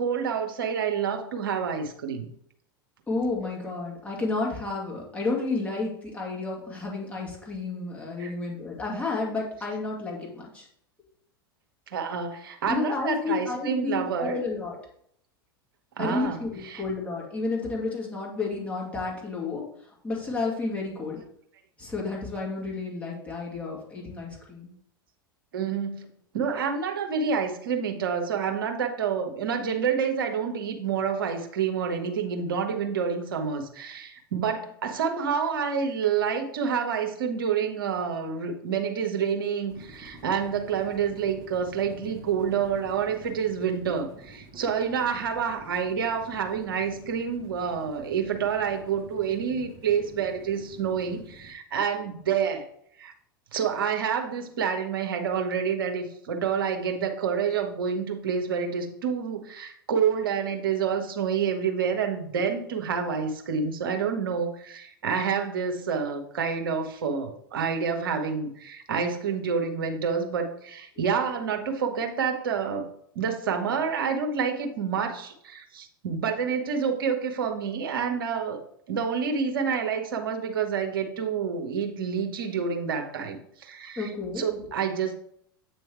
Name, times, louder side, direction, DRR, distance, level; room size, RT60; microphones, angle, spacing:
voice 1, 0.0-2.3 8.2-8.3 11.9-14.5 16.0-16.8 25.5-26.1 26.3-52.7 53.0-53.1 53.5-72.8 73.1-78.6 78.9-85.2, right 6 dB, 70° right, 5 dB, 1.0 m, -28 dB
voice 2, 3.1-10.7 12.7-14.8 16.0-19.6 20.0-21.2 21.8-24.7 84.0-84.4, left 3 dB, 10° left, -3 dB, 2.1 m, -31 dB
sound 1, 39.7-51.5, right 2 dB, 30° right, 1.3 m, -49 dB
8.1 x 3.2 x 4.6 m, 0.68 s
figure-of-eight pair, 85°, 12 cm